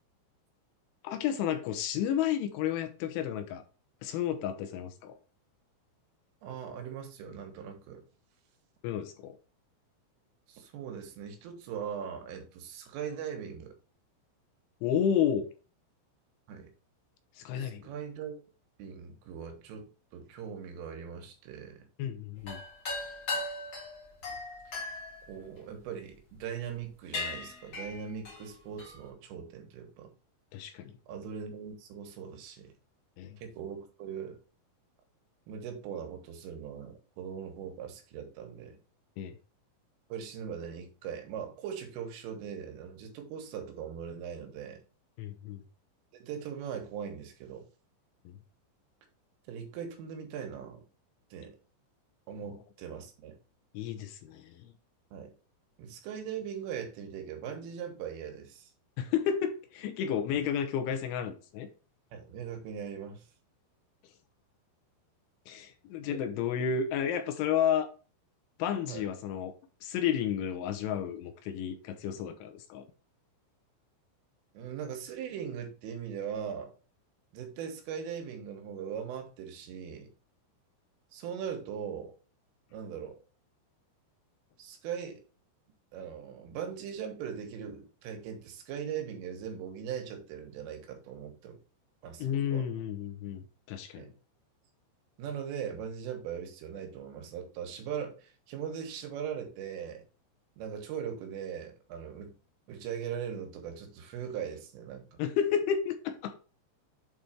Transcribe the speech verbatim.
アキラさんなんかこう死ぬ前にこれをやっておきたいとかなんか、そういうのってあったりされますか？どああ、ありますよ、なんとなく。ういうのですか？そうですね。一つは、えっと、スカイダイビング。おおー、はい。スカイダイビング。スカイダイビングはちょっと興味がありまして、うんうんうん。こう、やっぱりダイナミックじゃないですか。ダイナミックスポーツの頂点というか、確かに。アドレナリンすごそうだし、え、結構僕そういう無鉄砲なことするのは子供の頃から好きだったんで、え、これ死ぬまでに一回、まあ、高所恐怖症で、あのジェットコースターとかも乗れないので、うんうん絶対飛ぶ前怖いんですけど、うん。ただ一回飛んでみたいなって思ってますね。いいですね。はい。スカイダイビングはやってみたいけど、バンジージャンプは嫌です。結構明確な境界線があるんですね。はい。明確にあります。じゃあどういう、あ、やっぱそれは、バンジーははい。その、スリリングを味わう目的が強そうだからですか？うん、なんかスリリングっていう意味では、絶対スカイダイビングの方が上回ってるし、そうなると、なんだろう、スカイ、あの、バンジージャンプでできる体験ってスカイダイビングで全部補えちゃってるんじゃないかと思ってまうんす、僕は。うんうんうん。確かに。はい。なので、バンジージャンプはやる必要ないと思います。あとは縛ら、紐で縛られて、なんか張力であのう打ち上げられるのとかちょっと不愉快ですね、なんか。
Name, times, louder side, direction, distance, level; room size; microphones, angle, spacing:
voice 1, 1.0-3.6 4.0-5.2 8.8-9.4 14.8-15.5 17.4-17.9 22.0-22.6 30.5-30.9 33.2-33.4 39.2-39.4 45.2-45.6 48.3-48.4 53.7-54.7 59.0-61.7 65.5-67.9 68.6-69.5 69.8-72.9 92.2-94.1 105.2-106.4, left 8 dB, 80° left, 3.0 m, -31 dB
voice 2, 6.4-8.0 10.5-13.8 16.5-16.7 17.5-18.4 18.8-21.9 23.3-23.4 24.7-24.8 25.3-30.1 31.1-32.7 33.4-34.4 35.5-38.8 40.1-44.8 46.2-47.7 49.5-50.8 51.3-51.6 52.3-53.4 55.1-55.3 55.8-58.7 60.3-60.4 62.1-63.3 66.1-66.2 68.9-69.1 74.6-76.7 77.3-80.1 81.1-82.1 82.7-83.2 84.6-85.2 85.9-91.6 92.0-92.7 94.0-94.1 95.2-100.1 100.6-102.4 102.7-105.2, right 8 dB, 80° right, 3.9 m, -40 dB
sound 1, 22.4-26.1 26.7-26.8 27.1-29.0, left 3 dB, 60° left, 1.2 m, -38 dB
8.2 x 3.9 x 4.4 m
omnidirectional pair, 5.8 m